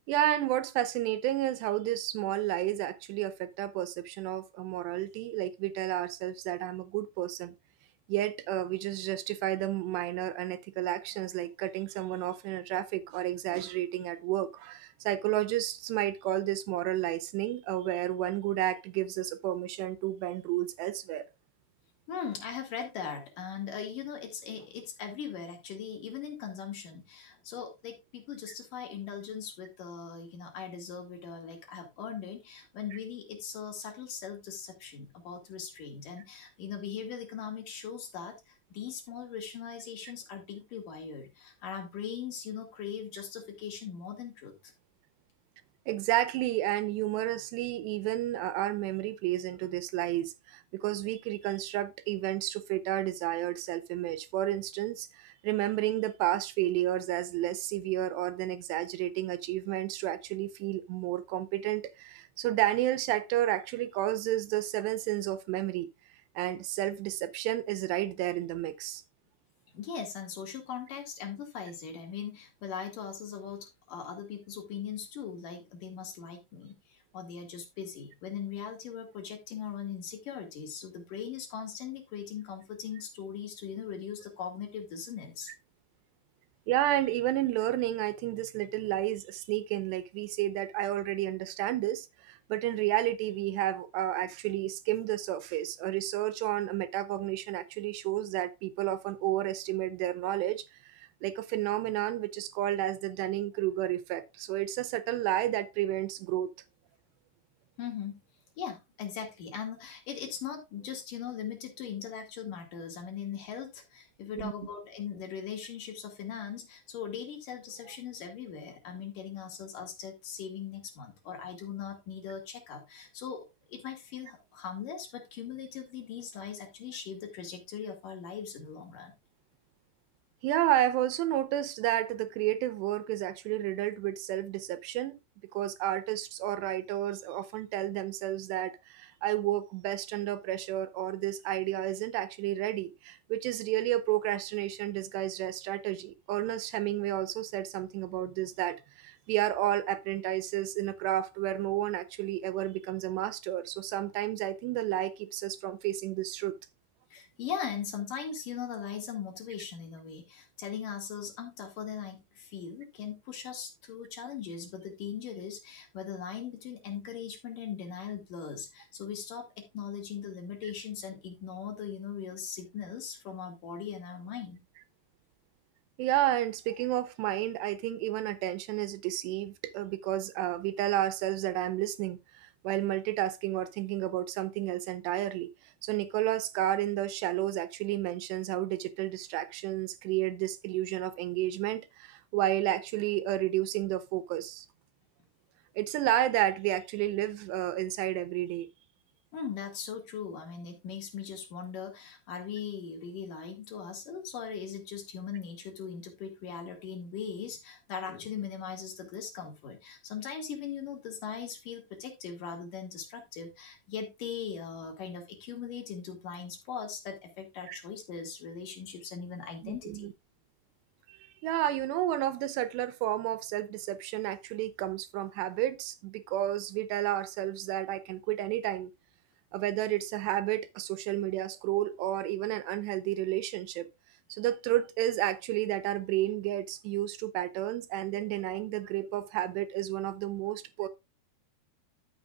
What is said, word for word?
Yeah, and what's fascinating is how these small lies actually affect our perception of uh, morality. Like we tell ourselves that I'm a good person, yet uh, we just justify the minor unethical actions like cutting someone off in a traffic or exaggerating at work. Psychologists might call this moral licensing, uh, where one good act gives us a permission to bend rules elsewhere. Hmm, I have read that, and uh, you know, it's it's everywhere actually, even in consumption. So, like, people justify indulgence with, uh, you know, I deserve it or like I have earned it, when really it's a subtle self-deception about restraint. And you know, behavioral economics shows that these small rationalizations are deeply wired, and our brains, you know, crave justification more than truth. Exactly, and humorously, even uh, our memory plays into this lies because we reconstruct events to fit our desired self image. For instance, remembering the past failures as less severe or then exaggerating achievements to actually feel more competent. So, Daniel Shachter actually causes the seven sins of memory, and self deception is right there in the mix. Yes, and social context amplifies it. I mean, we lie to ourselves about uh, other people's opinions too, like they must like me or they are just busy, when in reality we're projecting our own insecurities. So the brain is constantly creating comforting stories to, you know, reduce the cognitive dissonance. Yeah, and even in learning, I think this little lies sneak in. Like we say that I already understand this, but in reality, we have uh, actually skimmed the surface. A research on metacognition actually shows that people often overestimate their knowledge, like a phenomenon which is called as the Dunning-Kruger effect. So it's a subtle lie that prevents growth. Mm-hmm. Yeah, exactly. And it, it's not just, you know, limited to intellectual matters. I mean, in health, if we talk about in the relationships of finance, so daily self-deception is everywhere. I mean, telling ourselves I'll start saving next month or I do not need a checkup. So it might feel harmless, but cumulatively, these lies actually shape the trajectory of our lives in the long run. Yeah, I've also noticed that the creative work is actually riddled with self deception because artists or writers often tell themselves that I work best under pressure or this idea isn't actually ready, which is really a procrastination disguised as strategy. Ernest Hemingway also said something about this, that we are all apprentices in a craft where no one actually ever becomes a master. So sometimes I think the lie keeps us from facing this truth. Yeah, and sometimes, you know, the lies of motivation in a way. Telling ourselves, I'm tougher than I feel, can push us through challenges. But the danger is where the line between encouragement and denial blurs. So we stop acknowledging the limitations and ignore the, you know, real signals from our body and our mind. Yeah, and speaking of mind, I think even attention is deceived uh, because uh, we tell ourselves that I'm listening while multitasking or thinking about something else entirely. So, Nicholas Carr in The Shallows actually mentions how digital distractions create this illusion of engagement while actually uh, reducing the focus. It's a lie that we actually live uh, inside every day. Hmm, that's so true. I mean, it makes me just wonder, are we really lying to ourselves, or is it just human nature to interpret reality in ways that actually minimizes the discomfort? Sometimes, even, you know, these lies feel protective rather than destructive, yet they uh, kind of accumulate into blind spots that affect our choices, relationships, and even identity. Yeah, you know, one of the subtler form of self-deception actually comes from habits because we tell ourselves that I can quit anytime, uh, whether it's a habit, a social media scroll, or even an unhealthy relationship. So the truth is actually that our brain gets used to patterns, and then denying the grip of habit is one of the most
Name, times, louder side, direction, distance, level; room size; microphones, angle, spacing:
voice 1, 0.1-7.5 8.1-21.3 45.9-65.9 66.4-69.0 86.7-106.5 114.4-114.5 130.4-135.2 135.5-156.5 176.0-185.5 185.8-194.7 195.8-198.7 217.7-217.8 219.6-220.1 221.1-221.2 221.4-228.9 229.5-233.9 234.3-240.9, right 14 dB, 90° right, 3.1 m, -31 dB
voice 2, 22.1-44.7 69.7-85.5 107.8-108.2 108.6-129.1 157.1-174.6 199.3-220.1, left 7 dB, 60° left, 3.3 m, -40 dB
13.0 x 6.9 x 2.4 m
omnidirectional pair, 4.8 m